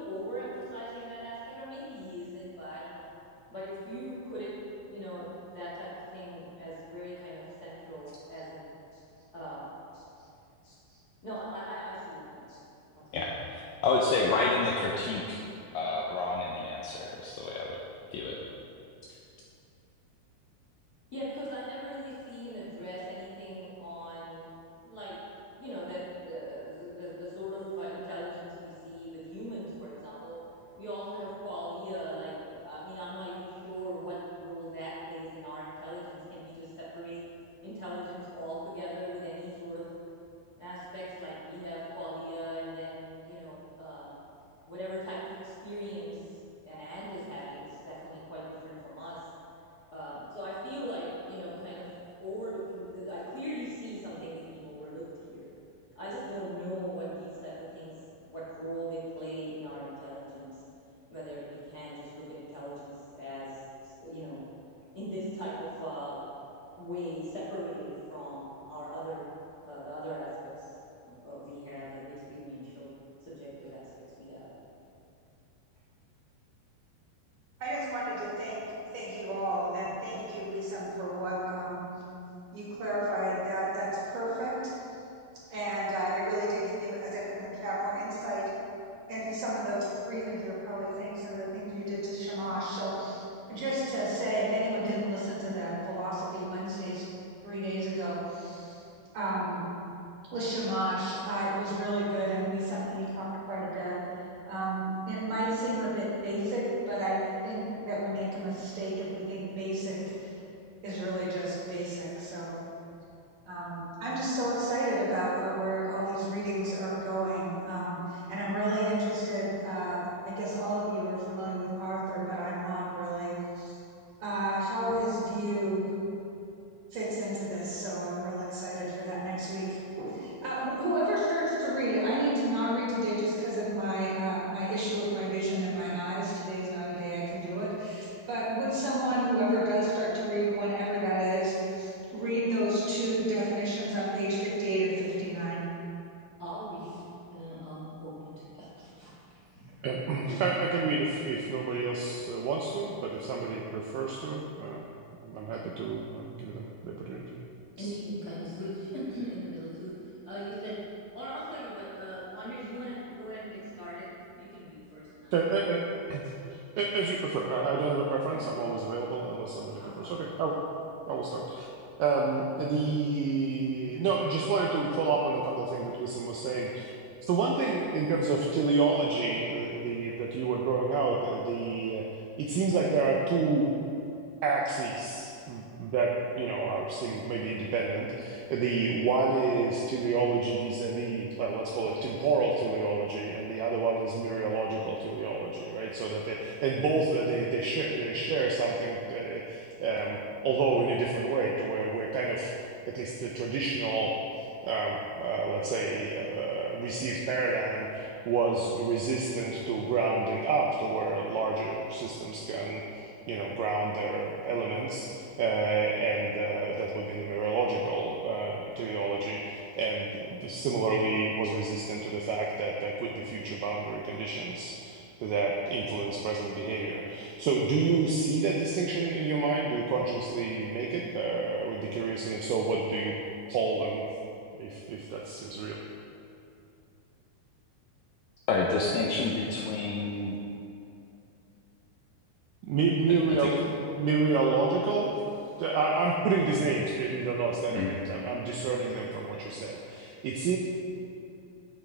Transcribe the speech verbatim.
overemphasizing that aspect, or maybe he isn't, but but if you put it, you know, that type of thing as very kind of central, as in, um, no, I, I, I see your point. Yeah, I would say writing the critique uh, wrong in the answer is the way I would view it. Yeah, because I've never really seen address anything on, like, you know, that the, the, the sort of uh, intelligence we see with humans, for example. We also have qualia, like, I mean, I'm not even sure what role that plays in our intelligence. Can we just separate intelligence altogether with any sort of aspects? Like, we have qualia, and then, you know, um, whatever type of experience an ant is having is definitely quite different from us. Um, so I feel like, you know, kind of over, I clearly see something is being overlooked here. I just don't know what these type of things, what role they play in our intelligence, whether we can just look at intelligence as, you know, in this type of uh, way, separated from our other, uh, the other aspects uh, we have, like the experiential, subjective aspects we have. I just wanted to thank thank you all, and thank you, Lisa, for what um, you clarified. That that's perfect, and uh, it really did give me, as I put in the chat, more insight into some of the reasons, or probably things, or the things you did to Shamash. So just to say, if anyone didn't listen to that Philosophy Wednesdays three days ago um, with Shamash, uh, it was really good, and Lisa and he talked quite a bit. Um, it might seem a bit basic, but I, I think that we make a mistake if we think basic is really just basic. So um, I'm just so excited about where, where all these readings are going. Um, and I'm really interested, uh, I guess all of you are familiar with Arthur, but I'm not really, uh, how his view fits into this. So I'm really excited for that next week. Uh, wh whoever starts to read, I need to not read today just because of my uh, my issue with my vision in my eyes. Today's not a day I can do it. But would someone, whoever does start to read, whenever that is, read those two definitions on page fifty-eight and fifty-nine? I'll read. Uh, I'll open to that. I can read if, if nobody else uh, wants to, but if somebody prefers to, uh, I'm happy to uh, give them the opportunity. And you can kind of switch in the middle too. Uh, you said, or I'll start with, uh, Andres, you want to go ahead and get started? You can read first. Uh, uh, uh, as you prefer. I, I don't have a preference. I'm always available unless somebody prefers. Okay, I will, I will start. Um, the no, just wanted to follow up on a couple of things that Lisa was saying. So one thing in terms of teleology the, that you were drawing out, the uh, it seems like there are two axes that, you know, are seem maybe independent. The one is teleology vis-a-vis, well, let's call it temporal teleology, and the other one is mereological teleology, right? So that they, and both they, they, share, they share something, uh, um, although in a different way, to where we're kind of, at least the traditional, um, uh, let's say, uh, received paradigm was resistant to grounding up to where larger systems can, you know, ground their elements, uh, and uh, that would be the mereological uh, teleology, and similarly was resistant to the fact that there could be future boundary conditions that influence present behavior. So do you see that distinction in your mind? Do you consciously make it? Uh, I would be curious, and if so, what do you call them, if, if that seems real? A distinction between mereological. I'm putting these names, you don't understand names. I'm discerning them from what you said. It's it.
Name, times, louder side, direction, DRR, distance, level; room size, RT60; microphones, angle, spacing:
voice 1, 0.0-3.1 3.5-8.7 9.3-9.7 10.2-10.3 10.9-12.5 12.9-13.1 21.1-24.5 24.8-25.2 25.5-30.4 30.8-37.2 37.6-39.8 40.6-44.2 44.7-46.4 46.6-49.2 49.9-51.9 52.2-55.5 55.9-58.0 58.3-60.6 61.1-63.6 63.8-64.4 64.9-66.2 66.8-69.3 69.6-70.7 71.1-72.9 73.2-73.9 74.2-74.5 146.4-149.1 149.5-149.8 150.3-150.4 155.5-155.6 157.8-160.9 161.1-165.3 168.3-168.5 169.8-170.2, equal, 45° left, -9 dB, 1.3 m, -40 dB
voice 2, 13.1-15.4 15.7-17.7 18.1-18.4 238.5-240.4 243.1-243.2 247.7-247.9, left 3 dB, 80° left, -2 dB, 2.0 m, -29 dB
voice 3, 77.6-81.8 82.5-84.5 85.5-88.5 89.1-93.2 93.5-97.0 97.4-98.8 99.1-99.6 100.3-104.0 104.5-110.4 110.8-112.5 113.5-123.8 124.2-125.9 126.9-145.6, right 1 dB, 60° right, -7 dB, 3.5 m, -32 dB
voice 4, 149.8-154.9 155.2-157.3 165.3-166.2 166.5-170.6 171.1-171.7 172.0-176.9 177.3-183.7 184.4-202.5 202.9-233.2 233.5-234.0 234.6-235.8 242.6-245.2 245.6-250.6, right 4 dB, 90° right, -1 dB, 1.9 m, -29 dB
9.7 x 8.6 x 3.4 m, 2.6 s
omnidirectional pair, 4.6 m